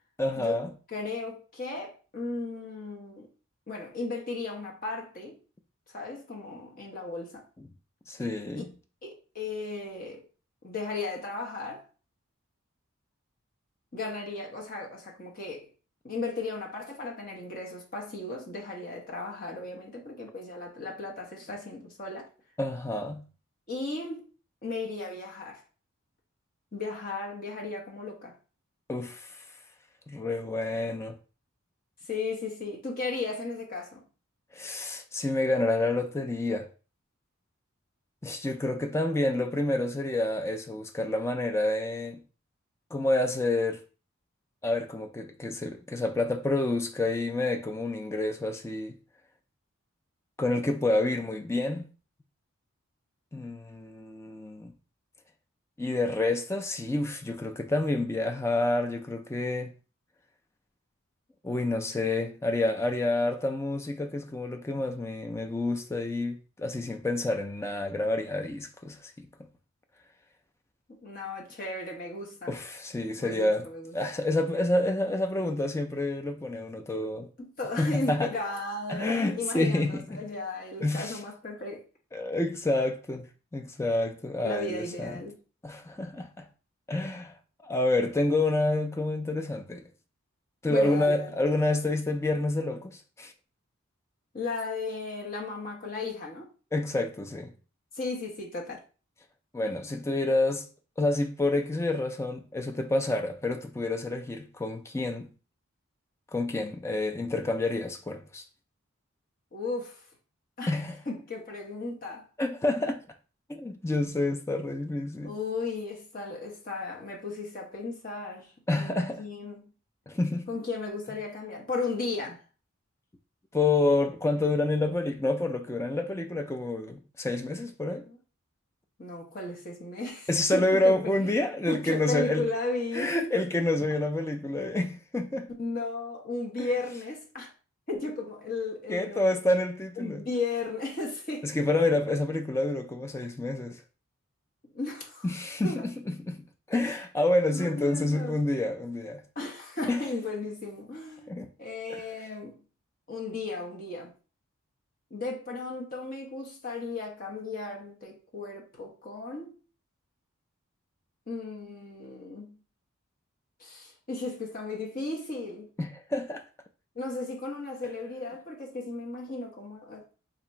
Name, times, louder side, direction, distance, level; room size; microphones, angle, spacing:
voice 1, 0.2-0.7 8.1-8.7 22.6-23.3 28.9-29.4 30.1-31.2 34.5-36.7 38.2-42.2 42.9-43.8 44.6-49.0 50.4-51.9 53.3-54.7 55.8-59.7 61.4-69.3 72.5-73.7 73.9-77.3 77.8-78.3 78.9-80.3 80.8-81.2 82.1-83.3 83.5-85.2 85.6-86.5 86.9-87.3 87.6-89.9 90.6-93.3 96.7-97.5 99.5-100.7 101.0-105.3 106.3-108.4 110.7-111.0 112.4-113.0 113.5-115.4 118.7-119.2 120.1-120.5 123.5-128.1 130.3-132.5 132.9-135.5 136.6-136.7 138.9-140.3 141.4-143.8 145.2-145.7 146.1-149.2 149.9-150.0 151.3-151.5 151.9-152.0 165.8-166.4, left 2 dB, 10° left, 0.3 m, -28 dB
voice 2, 0.9-3.3 3.7-5.4 5.9-7.4 8.5-8.6 9.0-10.2 10.6-11.9 13.9-15.7 16.0-22.3 23.7-24.2 24.6-25.6 26.7-28.4 32.1-34.0 70.9-72.5 73.2-73.9 77.4-81.8 84.4-85.4 90.7-91.3 94.3-96.5 97.9-98.8 109.5-110.0 110.6-110.7 111.1-112.3 115.2-119.7 120.5-122.4 128.1-128.2 129.0-131.3 131.7-133.3 135.6-137.5 137.9-139.3 140.0-141.5 144.7-145.3 145.6-145.9 147.5-148.4 149.4-151.3 151.6-152.6 153.1-154.1 155.1-159.6 161.3-162.6 163.6-165.7 166.9-170.0, left 3 dB, 40° left, 1.0 m, -35 dB
2.9 x 2.5 x 4.2 m
head